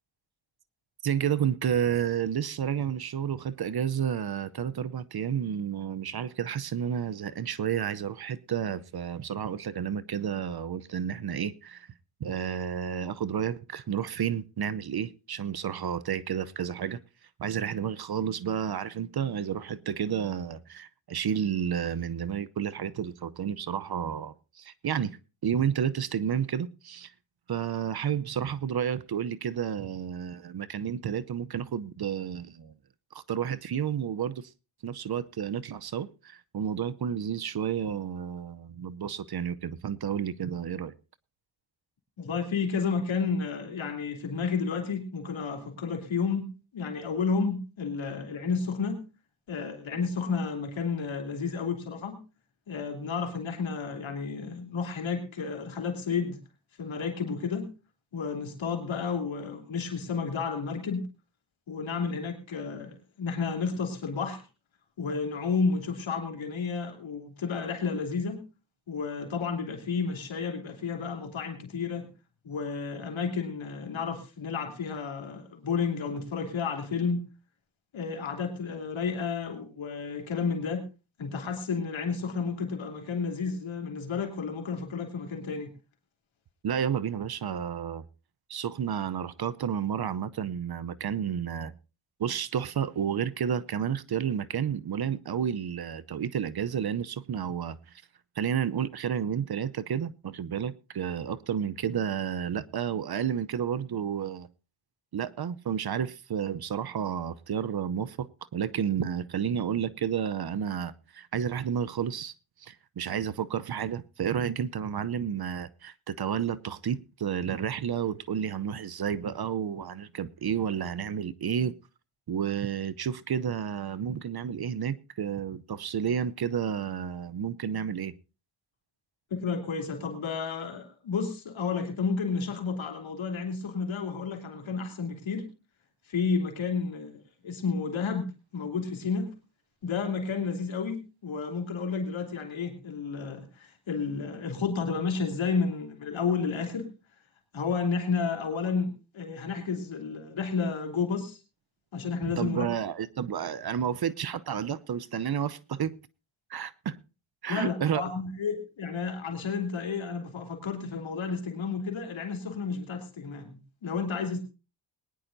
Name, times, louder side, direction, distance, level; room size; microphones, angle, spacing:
voice 1, 1.0-11.9 12.2-17.0 17.4-25.2 25.4-27.1 27.5-32.7 33.1-34.5 34.8-40.9 86.6-88.0 88.5-91.7 92.2-97.8 98.4-104.5 105.1-112.3 112.6-121.8 122.3-128.1 152.2-156.0 156.5-157.0 157.4-158.1, right 8 dB, 55° right, 0.8 m, -31 dB
voice 2, 42.2-46.5 46.7-49.0 49.5-52.2 52.7-56.4 56.8-57.7 58.1-61.1 61.7-64.4 65.0-68.4 68.9-72.1 72.4-77.2 77.9-80.8 81.2-85.7 129.3-135.4 136.1-138.3 138.5-139.3 139.8-146.9 147.5-151.4 151.9-152.6 157.5-164.4, left 5 dB, 80° left, 3.1 m, -31 dB
21.5 x 10.0 x 2.7 m
cardioid pair, 60°, 46 cm